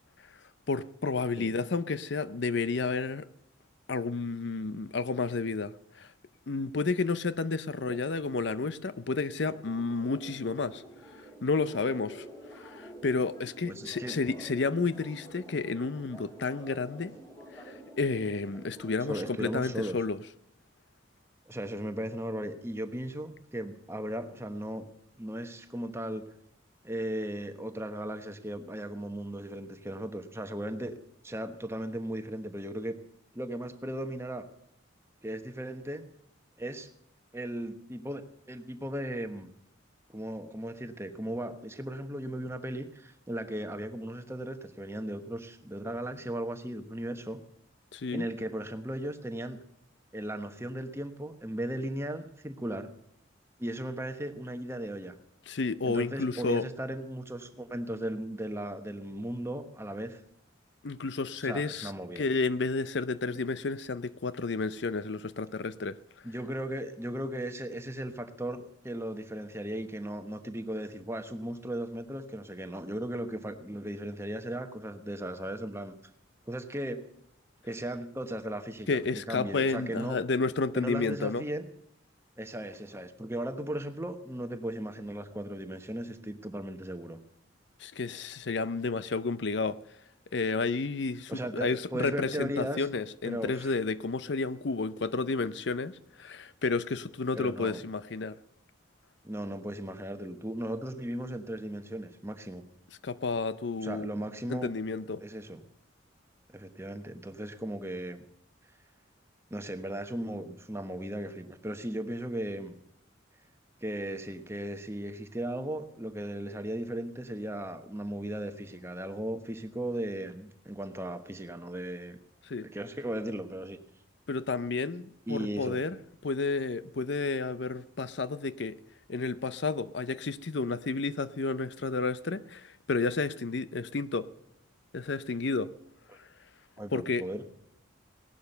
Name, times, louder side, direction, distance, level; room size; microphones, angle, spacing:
voice 1, 0.7-3.3 3.9-6.1 6.5-10.8 11.2-12.3 12.5-17.1 17.5-20.2 47.9-48.3 55.5-56.7 60.8-66.0 78.9-81.4 87.8-89.8 90.3-98.4 103.0-104.1 104.5-105.2 122.4-122.7 124.3-126.0 126.2-128.8 129.1-134.3 134.9-135.7 136.2-136.3 136.9-137.2, left 4 dB, 65° left, 0.6 m, -31 dB
sound 1, 9.4-19.3, right 1 dB, 15° left, 3.4 m, -49 dB
voice 2, 13.6-14.2 19.1-20.0 21.5-24.9 25.2-26.3 26.8-31.0 31.2-33.0 33.3-34.4 35.2-36.0 36.6-36.9 37.3-38.2 38.5-39.5 40.1-47.4 48.1-49.6 50.1-52.9 53.6-55.1 55.8-60.2 61.4-62.2 66.2-75.9 76.5-77.0 77.6-79.0 79.3-80.2 80.7-81.7 82.4-87.2 91.3-92.9 93.2-93.7 97.4-97.8 99.2-102.6 103.8-104.7 105.2-105.6 106.5-108.2 109.5-112.8 113.8-122.2 122.6-123.8 125.3-125.8 136.8-137.4, right 1 dB, 15° right, 1.2 m, -36 dB
17.5 x 11.5 x 6.7 m
head